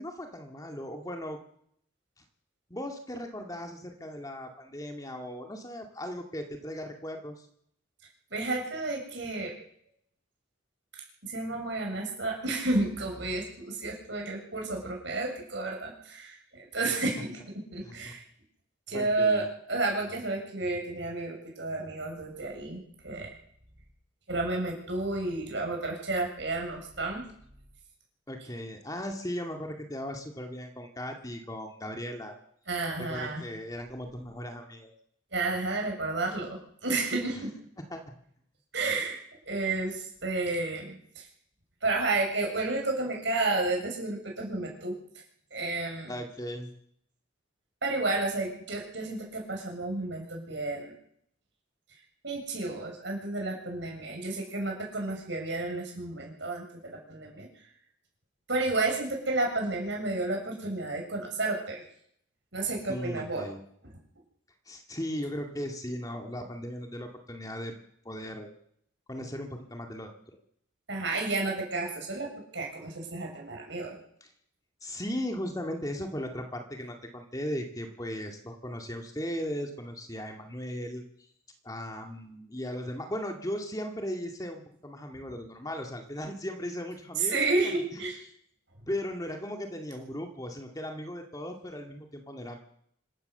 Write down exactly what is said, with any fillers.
No fue tan malo. O bueno, ¿vos qué recordás acerca de la pandemia o no sé, algo que te traiga recuerdos? Fíjate de que, siendo muy honesta, como yo estu- sí estuve en el curso propedéutico, ¿verdad? Entonces, yo, Porque, o sea, porque sabes que yo tenía mi grupito de amigos desde ahí, que, que era Meme Tú y las otras chicas que ya no están. ok. Ah, sí, yo me acuerdo que te llevabas súper bien con Katy y con Gabriela. Recuerdo Ajá, que eran como tus mejores amigos. ya deja de recordarlo. Este, pero ajá, de que el único que me queda desde ese grupito es Meme Tú. Em, Ok, pero igual, o sea, yo, yo siento que pasamos momentos bien, bien chivos antes de la pandemia. Yo sé que no te conocía bien en ese momento antes de la pandemia, pero igual siento que la pandemia me dio la oportunidad de conocerte. No sé qué mm, opinas vos. ok. Sí, yo creo que sí, no, la pandemia nos dio la oportunidad de poder conocer un poquito más del otro. Ajá, y ya no te quedaste sola porque ya comenzaste a tener amigos. Sí, justamente eso fue la otra parte que no te conté, de que pues los conocí a ustedes, conocí a Emanuel, am, y a los demás. Bueno, yo siempre hice un poquito más amigos de lo normal, o sea, al final siempre hice muchos amigos, Sí. pero no era como que tenía un grupo, sino que era amigo de todos, pero al mismo tiempo no era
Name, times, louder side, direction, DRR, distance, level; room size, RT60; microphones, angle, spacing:
voice 1, 0.0-1.4 2.7-7.5 17.8-18.1 18.9-19.5 28.3-32.4 33.0-34.9 37.9-38.1 46.1-46.7 62.9-63.6 64.7-67.8 68.0-68.5 69.1-70.1 74.2-74.3 74.8-81.0 81.6-88.0 88.9-92.6, equal, 20° left, 3 dB, 2.2 m, -37 dB
voice 2, 8.3-9.5 11.2-17.4 17.7-18.2 18.9-23.3 24.3-27.2 32.7-33.5 35.3-37.5 38.7-39.2 39.5-41.3 41.8-45.0 45.5-46.2 47.8-50.9 52.2-57.5 58.5-61.8 62.5-63.5 70.9-74.0 87.2-88.2, right 2 dB, 60° right, 1 dB, 7.1 m, -31 dB
26.0 x 15.0 x 6.8 m, 0.68 s
head